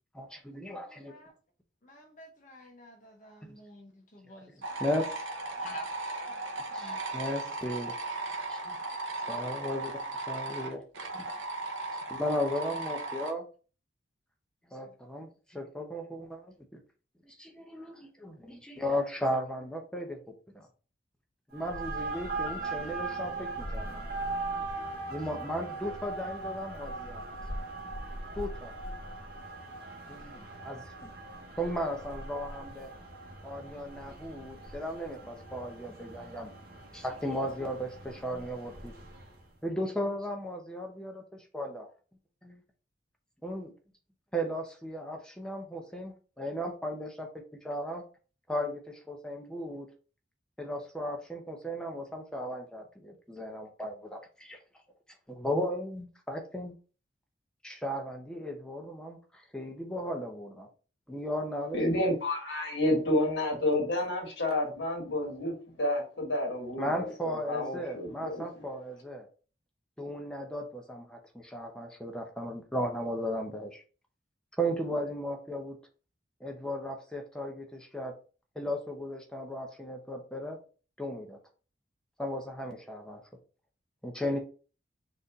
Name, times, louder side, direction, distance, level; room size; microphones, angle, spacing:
voice 1, 0.1-1.1 3.5-3.6 4.8-5.1 6.7-7.9 8.5-8.8 9.3-10.0 10.3-10.8 11.1-11.3 12.1-13.5 14.7-16.8 17.2-20.7 21.5-24.1 25.1-27.3 28.3-28.7 30.1-31.1 31.6-32.9 33.4-36.5 36.9-38.9 39.6-41.9 42.4-42.6 43.4-43.7 44.3-47.3 47.6-48.0 48.5-49.9 50.6-54.6 55.3-56.7 57.6-59.2 59.5-60.7 61.1-61.8 66.8-69.3 70.0-73.8 74.6-75.8 76.4-78.1 78.6-80.6 81.0-81.4 82.2-83.2 84.0-84.4, equal, 5° left, 0.7 m, -36 dB
voice 2, 1.8-4.5 5.6-6.4 6.8-7.0, left 1 dB, 40° left, 0.8 m, -50 dB
sound 1, 4.6-13.3, right 3 dB, 80° right, 0.8 m, -37 dB
sound 2, 21.5-39.4, right 2 dB, 55° right, 1.0 m, -40 dB
voice 3, 61.7-68.4, left 1 dB, 65° left, 1.4 m, -30 dB
4.1 x 2.7 x 4.7 m
head